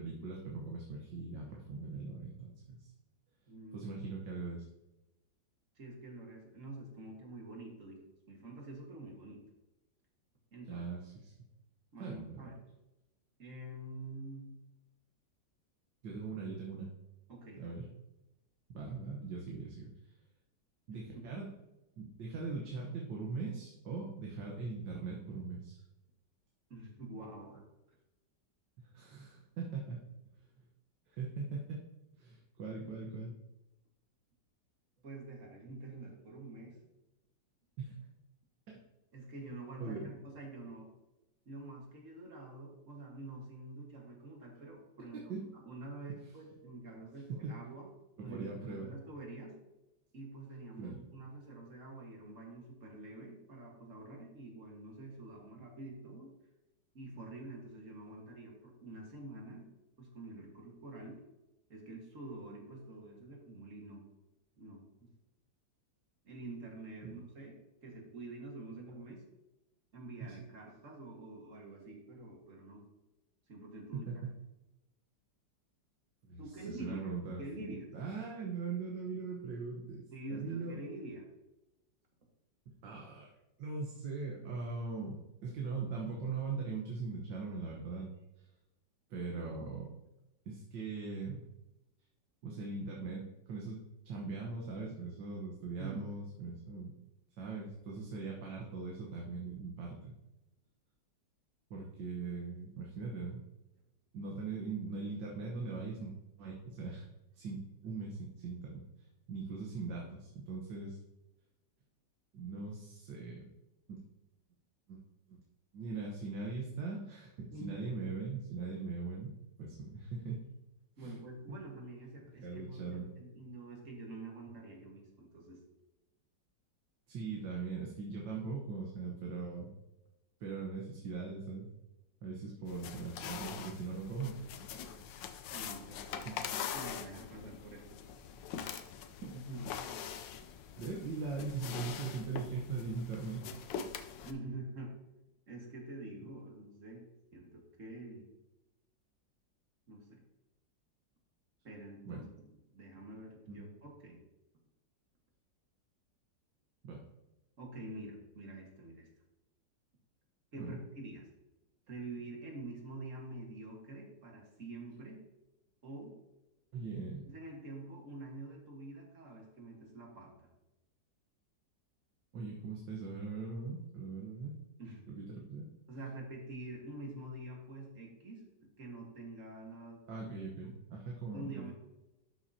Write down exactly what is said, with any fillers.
películas, pero nunca me sumergí a profundo en el lore, entonces, mm. pues imagino que algo de eso. Sí, es que el lore es, no sé, es como que muy bonito, digo, es muy fantasioso, pero muy bonito. Entonces, ah, sí, sí. Bueno, bueno, a ver. Eh... Yo tengo una, yo tengo una. Ok. A ver. Va, va, yo sigo, yo sigo. Dejar, dejar de ducharte por un mes o dejar el internet por un mes. Wow. ¿Cuál, cuál, cuál? Pues dejar el internet por un mes. Es que yo no aguantaría, o sea, yo no. Lo más que yo he durado, o sea, no sin ducharme como tal, pero por ejemplo, una vez pues en mi casa se fue el agua, pues, las tuberías, y pues teníamos sí. unas reservas de agua y era un baño súper leve para pues ahorrar, y igual no sé, sudaba más rapidito, y fue horrible, entonces yo no aguantaría por una semana, pues con mi olor corporal, es que el sudor y pues todo eso se acumula y no, no. El internet, no sé, que se cuide y nos vemos en un mes. Enviar cartas o, o algo así, pero, pero no, cien por ciento nunca. ¿Tú qué dirías? ¿Qué dirías? Ah, no, no, no, a mí no me preguntes. Sí, ¿usted qué diría? Ah, no sé, uh, es que no, tampoco no aguantaría mucho sin ducharme, la verdad, pero es que, pues el internet, con eso chambeamos, ¿sabes? Con eso estudiamos, con eso... ¿Sabes? Entonces sería parar todo eso también en parte. Porque, imagínate, no tener no el internet donde vayas, no hay, o sea, sin, un mes sin, sin internet, ni incluso sin datos. Entonces, no sé. Mira, si nadie está, si nadie me ve, si nadie me ve, bueno, pues... bueno, pues, bueno, también es cierto. Es que, no, es que yo no me aguantaría yo mismo, entonces... Sí, también, es que yo tampoco, o sea, pero, pero necesidades, ¿sabes? A veces por, por si no lo como. ¿Ves? Y la inteligencia de internet. Es que te digo, no sé, siento que, no sé. Pero entonces, bueno. Déjame ver, yo, ok. Bueno. Ok, mira, mira esto, mira esto. ¿Qué bueno. preferirías? ¿Revivir el mismo día mediocre para siempre? ¿O yeah. en el tiempo un año de tu vida cada vez que metes la pata? Oye, ¿cómo está eso? O sea, repetir un mismo día, pues, X, que no tenga nada... Ah, ok, ok. Ajá, como... Un día...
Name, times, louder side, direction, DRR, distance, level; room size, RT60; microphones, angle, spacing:
voice 1, 0.0-2.9 3.7-4.7 10.7-11.3 12.0-12.4 16.0-16.9 17.6-17.9 18.7-19.9 20.9-21.5 22.0-25.8 28.8-30.0 31.1-31.8 32.2-33.4 37.8-37.9 38.7-38.8 39.8-40.1 45.1-45.5 46.1-46.2 47.3-47.6 48.2-48.9 50.8-51.1 67.0-67.2 70.2-70.4 73.9-74.3 76.3-80.0 80.3-80.8 82.7-83.3 83.6-88.1 89.1-89.9 90.5-91.4 92.4-96.9 97.4-100.1 101.7-103.4 104.1-107.0 107.3-108.8 109.3-111.0 112.3-113.5 113.9-114.0 114.9-115.0 115.3-115.4 115.7-119.3 119.6-120.6 121.0-121.2 122.4-123.1 127.1-129.7 130.4-131.7 132.2-134.4 136.3-136.4 139.2-139.3 140.8-143.5 152.1-152.2 153.5-153.6 156.8-157.0 160.6-160.8 166.7-167.2 172.3-174.5 175.1-175.7 180.1-181.7, right 4 dB, 80° right, -2 dB, 1.9 m, -40 dB
voice 2, 3.5-3.9 5.8-9.4 10.5-10.9 11.9-12.6 13.4-14.7 17.3-17.8 21.1-21.3 26.7-27.6 35.0-36.8 39.1-40.9 41.5-45.2 45.5-47.9 48.2-49.6 50.1-56.3 56.9-59.7 60.0-61.2 61.7-64.0 64.6-65.1 66.2-69.2 69.9-72.9 73.5-74.1 76.4-77.9 80.1-81.3 95.8-96.0 117.5-117.9 121.0-125.6 135.0-135.1 135.5-136.2 136.7-138.0 139.3-139.6 144.2-144.9 145.5-148.3 149.9-150.2 151.6-152.2 152.7-154.2 157.6-159.1 160.5-161.3 161.9-165.2 165.8-166.2 167.3-170.5 174.8-175.0 175.9-180.0 180.6-180.7 181.3-181.7, right 2 dB, 45° right, 0 dB, 2.0 m, -47 dB
sound 1, 132.7-144.3, left 7 dB, 85° left, 1.4 m, -43 dB
12.0 x 6.1 x 2.8 m, 0.97 s
omnidirectional pair, 1.9 m